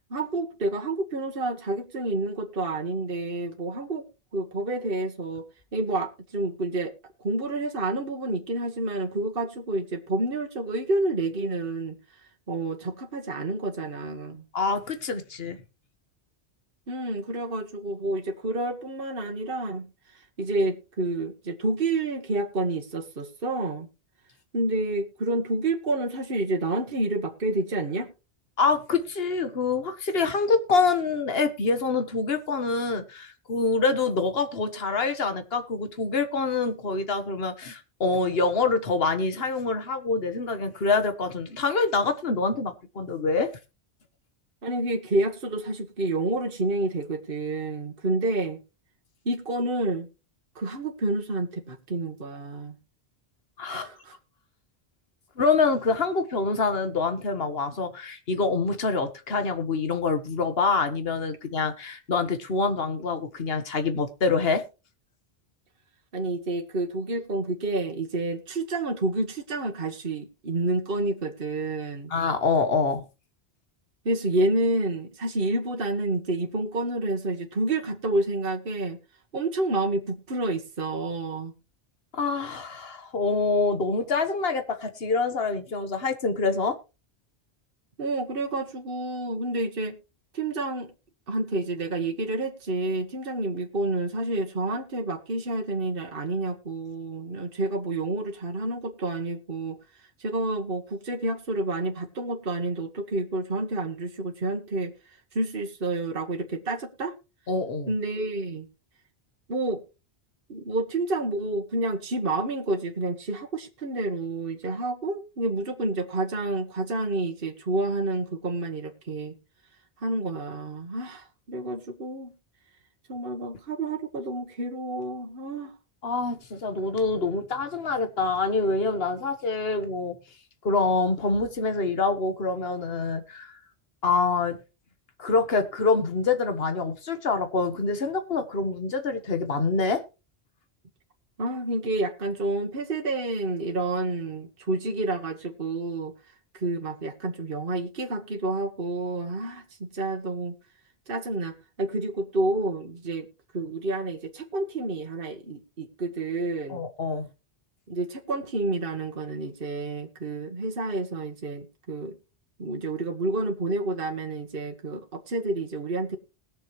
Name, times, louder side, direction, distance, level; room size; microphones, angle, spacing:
voice 1, 0.1-4.0 4.3-5.4 5.7-6.9 7.2-12.0 12.5-14.5 16.9-19.9 20.4-23.9 24.5-28.1 44.6-48.6 49.3-50.1 50.6-52.8 53.7-54.2 66.1-72.1 74.1-79.0 79.3-81.5 88.0-90.0 90.3-90.9 91.3-99.8 100.2-104.9 105.3-107.1 107.9-108.7 109.5-109.8 110.5-119.4 120.0-122.3 123.1-125.7 141.4-146.1 146.5-150.5 151.1-153.3 153.5-156.8 157.9-162.1 162.6-166.2, right 2 dB, 55° right, 1.8 m, -29 dB
voice 2, 14.5-15.6 28.6-43.5 53.6-53.9 55.4-64.6 72.1-73.0 82.1-86.8 107.5-107.9 126.0-130.1 130.6-133.6 134.0-134.6 135.2-140.0 156.7-157.2, left 4 dB, 65° left, 1.7 m, -26 dB
20.5 x 6.9 x 3.1 m
omnidirectional pair, 1.1 m